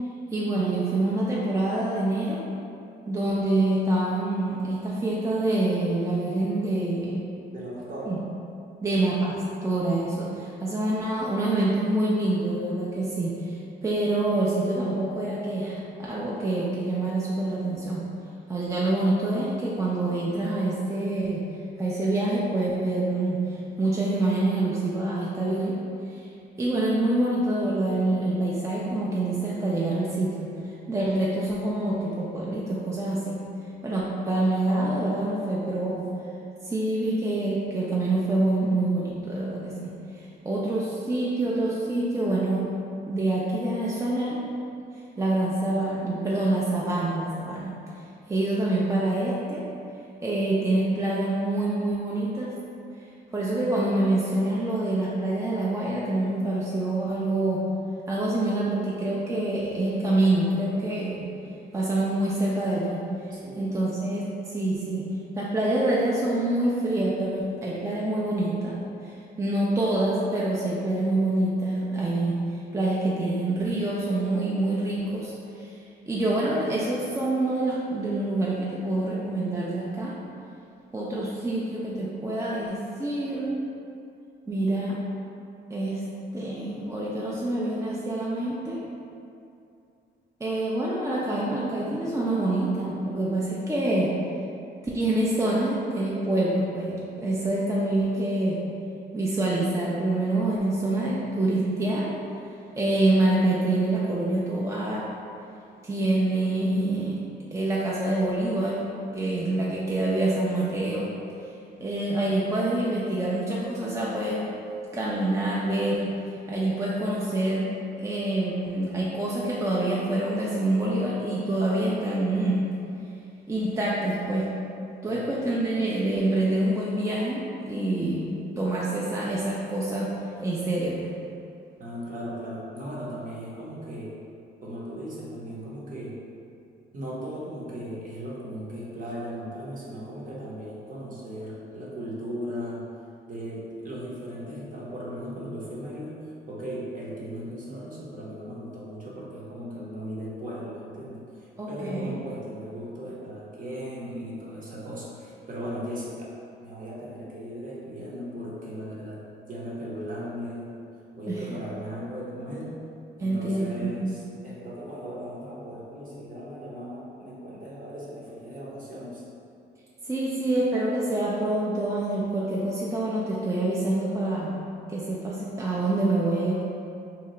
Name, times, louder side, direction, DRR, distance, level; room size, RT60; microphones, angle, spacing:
voice 1, 0.3-2.4 3.1-7.2 8.1-8.2 8.8-13.5 13.8-18.0 18.5-21.5 21.8-25.7 26.1-26.3 26.6-33.4 33.8-36.0 36.6-42.6 43.1-44.4 45.2-47.7 48.3-49.6 50.2-52.5 53.3-57.6 58.1-61.3 61.7-63.0 63.5-65.0 65.3-75.7 76.1-80.1 80.9-83.6 84.5-85.0 85.7-86.0 86.3-88.8 90.4-94.1 94.9-98.6 99.1-102.1 102.8-105.1 105.8-107.2 107.5-111.1 111.8-114.5 114.9-116.1 116.5-117.7 118.0-122.6 123.5-124.4 125.0-130.1 130.4-131.1 151.6-152.1 161.3-161.5 163.2-164.2 170.1-174.6 174.9-176.6, right 2 dB, 15° right, -5 dB, 0.4 m, -26 dB
voice 2, 7.5-8.1 63.3-63.6 125.1-125.2 131.8-134.1 134.6-136.2 136.9-142.8 143.3-146.2 146.5-156.3 156.6-159.2 159.5-160.7 161.2-162.8 163.2-169.2, equal, 45° right, -5 dB, 0.9 m, -37 dB
2.8 x 2.3 x 4.1 m, 2.6 s
cardioid pair, 90°, 20 cm